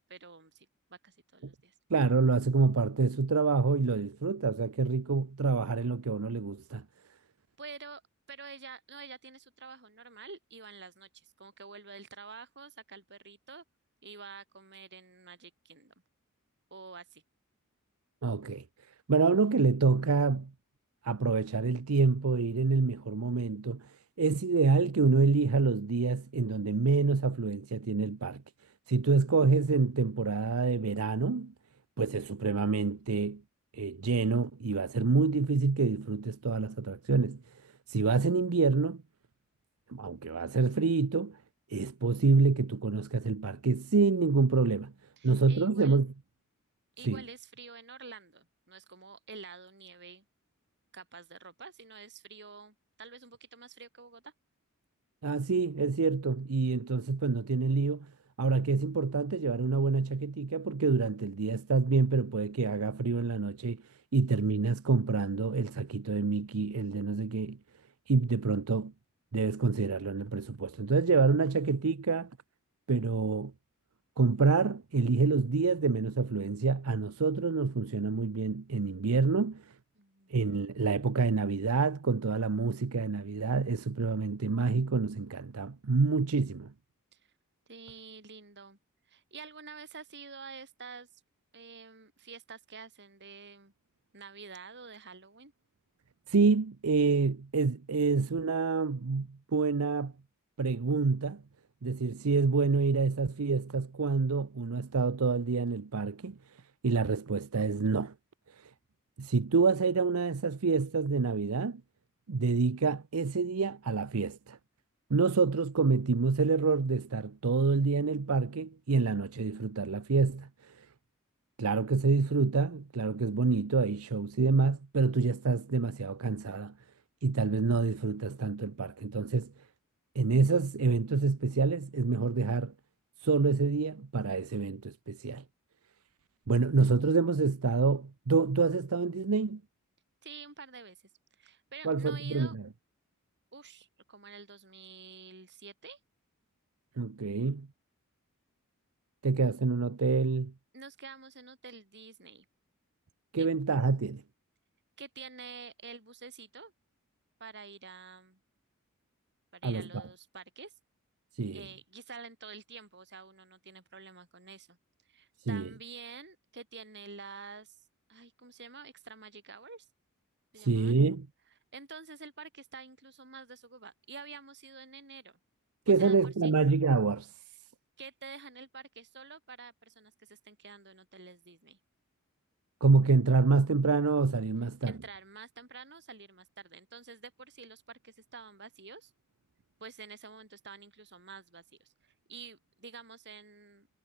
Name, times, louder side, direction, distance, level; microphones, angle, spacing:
voice 1, 0.1-1.7 7.6-8.0 8.3-13.6 14.0-15.9 16.7-17.2 45.2-46.0 47.0-50.2 50.9-54.3 79.9-80.3 87.1-87.2 87.7-88.8 89.1-91.1 91.5-93.7 94.1-95.5 140.2-141.0 141.4-142.6 143.5-146.0 150.7-152.4 153.4-153.5 155.0-156.7 157.4-158.4 159.5-160.7 161.5-164.8 165.1-167.8 168.1-169.9 170.5-171.0 171.7-175.4 175.9-176.2 176.4-176.5 178.0-181.8 184.8-189.1 189.8-193.9, right 5 dB, 55° right, 6.2 m, -48 dB
voice 2, 1.9-6.8 18.2-18.6 19.1-20.5 21.0-28.4 28.9-31.5 32.0-33.4 33.7-37.4 37.9-39.0 39.9-41.4 41.7-44.9 45.2-46.1 47.0-47.2 55.2-58.1 58.4-63.8 64.1-67.6 68.1-68.9 69.3-72.3 72.9-73.5 74.2-79.7 80.3-86.7 96.3-100.1 100.6-101.4 101.8-106.4 106.8-108.1 108.6-108.7 109.2-111.8 112.3-114.6 115.1-120.9 121.6-126.7 127.2-129.5 130.1-132.7 133.2-135.4 136.5-139.6 141.8-142.7 147.0-147.7 149.2-150.5 153.3-154.2 159.6-160.0 161.4-161.6 165.5-165.7 170.6-171.3 175.9-177.3 182.8-184.9, right 4 dB, 80° right, 0.7 m, -27 dB
head